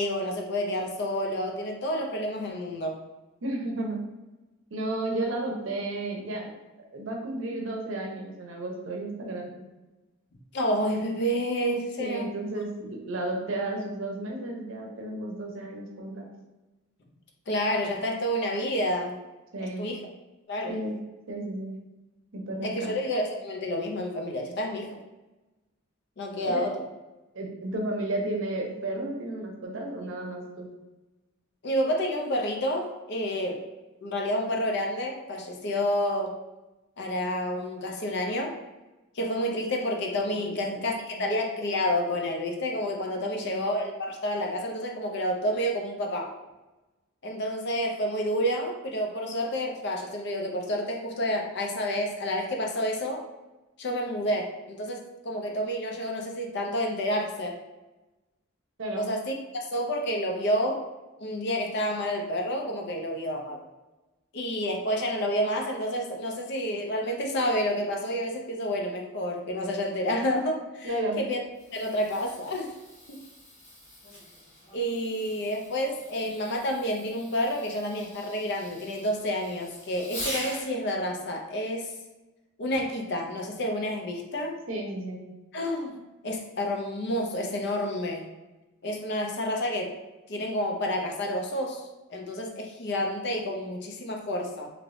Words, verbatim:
no se puede quedar solo, tiene todos los problemas del mundo. No, yo la adopté, ya va a cumplir doce años en agosto, ya está grande. Ay, bebé, ¿en Sí, serio? entonces la adopté a sus dos meses, ya tenemos doce años juntas. Claro, ya está, es toda una vida. Es tu Sí, hijo, claro. sí, sí, sí, sí, mi Es que yo perrita. le digo exactamente lo mismo a mi familia, ya está, es mi hijo, no queda ¿Tiene, otro. eh, ¿tu familia tiene perros, tiene mascotas o nada más tú? Mi papá tenía un perrito, eh, en realidad un perro grande, falleció hará un- casi un año, que fue muy triste porque Tommy ca- casi que se había criado con él, ¿viste? Como que cuando Tommy llegó, el perro estaba en la casa, entonces como que lo adoptó medio como un papá. Entonces fue muy duro, pero por suerte, va, yo siempre digo que por suerte, justo a, a esa vez, a la vez que pasó eso, yo me mudé. Entonces como que Tommy no llegó, no sé si tanto a enterarse. O Claro. sea, sí pasó porque lo vio un día que estaba mal el perro, como que lo vio. Y después ya no lo vio más, entonces no sé si realmente sabe lo que pasó y a veces pienso, bueno, mejor que no se haya enterado, que Claro. piense en otra casa. Y después eh, mi mamá también tiene un perro que ya también está re grande, tiene doce años, que este no sé si es de raza, es una Akita, no sé si alguna vez vista. Sí, sí, sí. ¡Ah! Es hermoso, es enorme. Es una de esas razas que tienen como para cazar osos, entonces es gigante y con muchísima fuerza.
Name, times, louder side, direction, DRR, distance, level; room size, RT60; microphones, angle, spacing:
voice 1, 0.0-3.0 10.5-12.3 17.5-19.2 19.6-20.0 20.5-20.7 22.6-25.0 26.2-26.7 31.6-33.6 34.0-36.4 37.0-38.5 39.1-46.3 47.2-53.2 53.8-57.6 58.9-60.8 61.2-63.6 64.3-71.4 71.7-72.7 73.1-73.2 74.7-81.9 82.6-84.6 85.5-88.3 88.8-89.9 90.3-91.8 92.1-94.7, equal, 50° left, 2 dB, 0.5 m, -29 dB
voice 2, 3.4-4.0 4.7-6.5 6.9-9.6 12.0-16.3 19.5-19.9 20.7-21.0 21.3-21.7 22.3-23.0 26.4-26.6 27.3-30.7 40.3-40.6 41.2-41.3 43.2-43.7 58.8-59.1 70.8-71.2 84.7-85.2, right 2 dB, 65° right, 0 dB, 0.7 m, -33 dB
Fireworks, 71.4-80.7 82.7-83.1 83.8-83.9, left 1 dB, 30° left, 1.1 m, -43 dB
3.2 x 3.0 x 2.6 m, 1.1 s
head